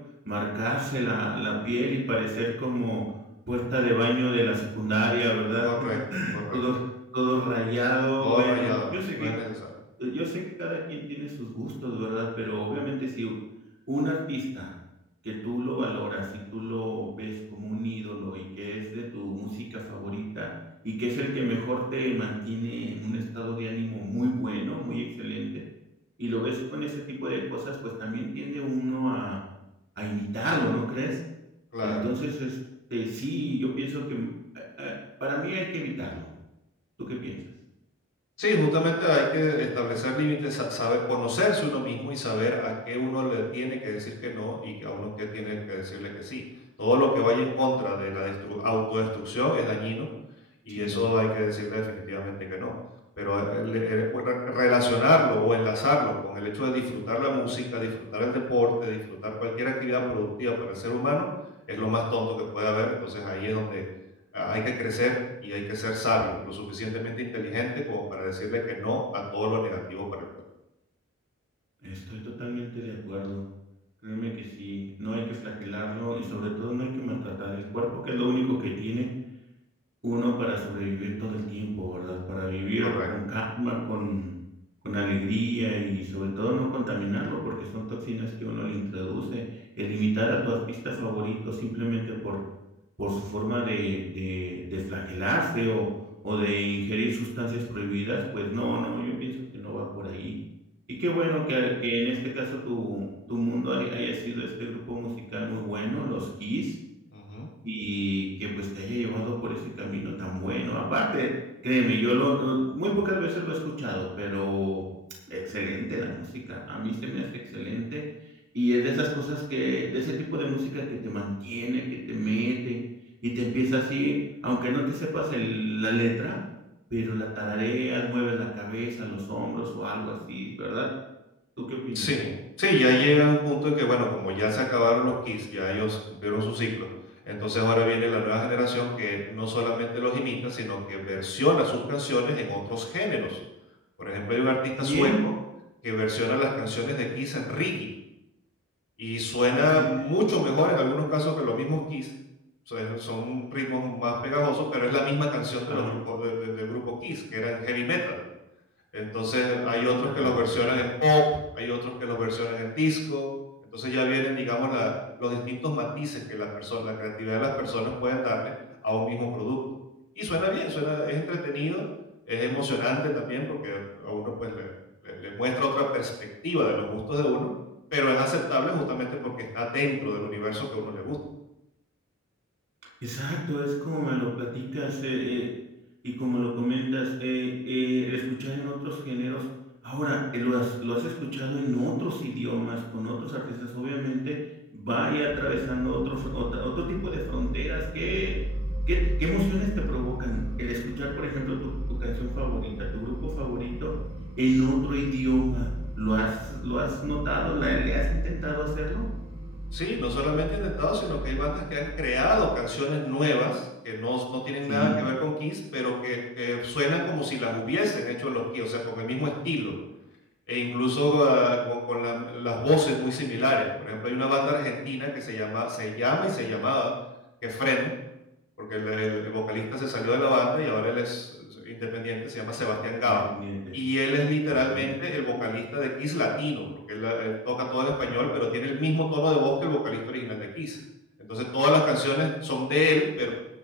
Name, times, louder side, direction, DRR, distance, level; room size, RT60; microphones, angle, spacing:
voice 1, 0.2-3.0 3.5-5.7 6.1-6.8 7.1-9.3 10.0-13.4 13.9-14.7 15.2-20.5 20.8-25.6 26.2-26.9 27.2-29.4 30.0-31.2 31.8-32.6 32.9-34.3 34.5-34.9 35.2-36.3 37.0-37.4 50.7-51.0 71.8-73.4 74.0-79.1 80.0-84.3 84.8-92.4 93.0-95.9 96.2-100.4 101.0-106.7 107.6-111.3 111.6-114.8 115.3-117.3 117.5-118.0 118.5-122.8 123.2-126.4 126.9-130.9 131.6-132.1 144.8-145.2 149.7-149.8 155.7-155.9 160.0-160.7 183.0-185.5 186.0-189.4 189.8-194.4 194.7-198.3 198.9-201.7 202.0-203.9 204.4-205.7 206.0-209.0 214.7-215.0 233.0-233.7 234.5-234.9, equal, 50° right, -3 dB, 5.2 m, -29 dB
voice 2, 5.6-6.0 6.3-6.6 8.2-9.5 31.7-32.0 38.4-46.4 46.8-50.1 50.7-52.7 53.2-61.3 61.7-63.8 64.3-70.3 82.9-83.1 107.1-107.5 131.9-136.9 137.3-143.4 144.0-145.3 145.8-147.9 149.0-152.1 152.7-158.2 158.9-161.2 161.5-163.3 163.7-164.9 165.2-168.5 168.8-169.6 170.2-171.8 172.3-174.7 175.0-176.1 176.4-177.5 177.9-181.2 209.7-219.7 220.5-226.9 227.4-227.9 228.7-233.3 233.7-240.8 241.3-243.3, left 1 dB, 65° left, -1 dB, 4.0 m, -27 dB
sound 1, 195.3-212.5, right 1 dB, 35° right, 4.5 m, -33 dB
20.5 x 12.5 x 2.5 m, 0.88 s
head